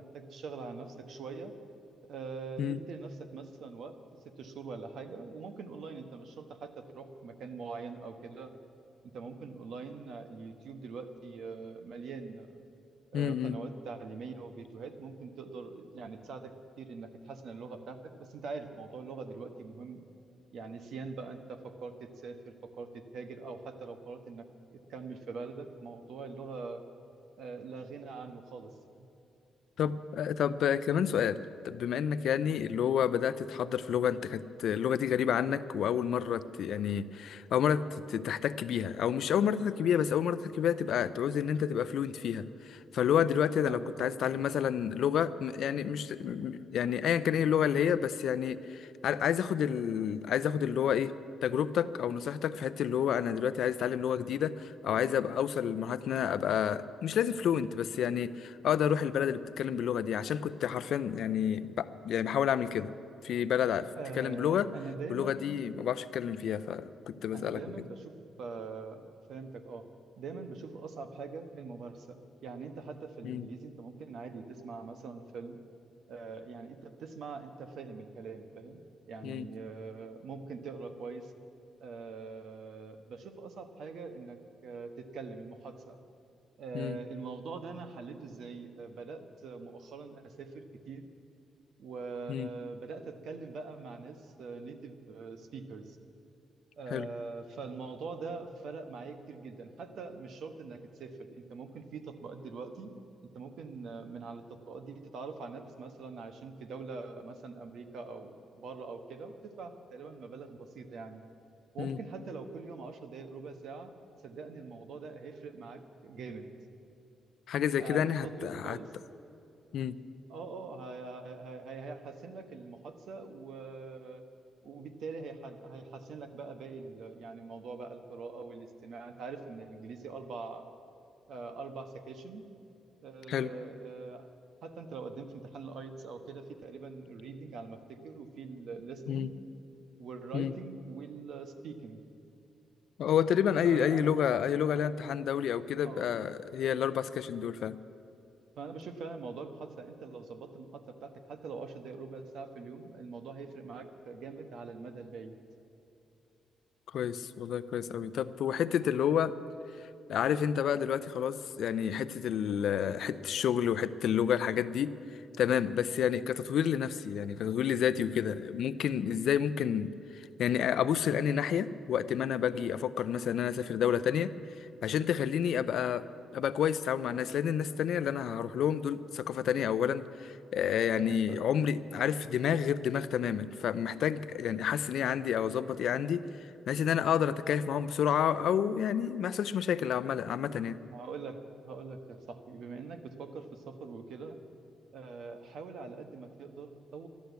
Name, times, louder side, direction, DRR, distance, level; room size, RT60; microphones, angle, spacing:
voice 1, 0.0-1.5 2.1-4.0 4.4-8.5 9.1-12.6 13.1-20.0 20.5-24.5 24.7-26.8 27.4-29.1 43.6-44.1 63.9-65.5 67.3-69.8 70.2-75.6 76.1-78.8 79.1-81.3 81.8-86.0 86.6-91.1 91.8-96.0 96.8-103.0 103.3-111.2 111.7-113.9 114.2-116.5 117.8-118.9 120.3-124.2 124.6-130.6 131.3-132.4 133.0-134.3 134.6-139.3 140.0-142.0 143.6-144.1 145.8-146.1 148.6-155.4 181.0-181.4 190.9-191.4 191.6-194.4 194.9-197.1, right 4 dB, 75° right, 8 dB, 1.2 m, -43 dB
voice 2, 13.1-13.6 29.8-31.4 31.6-51.1 51.4-62.9 63.2-63.9 64.1-64.7 65.1-67.6 73.2-73.4 79.2-79.5 86.7-87.0 92.3-92.5 96.9-97.1 111.8-112.0 117.5-118.8 119.7-119.9 133.3-133.5 139.1-139.3 140.3-140.5 143.0-147.8 156.9-159.3 160.1-164.9 165.4-174.3 174.8-176.1 176.3-186.2 186.7-190.8, left 8 dB, 75° left, 14 dB, 0.5 m, -30 dB
13.0 x 11.5 x 8.1 m, 2.7 s
cardioid pair, 120°, 0 cm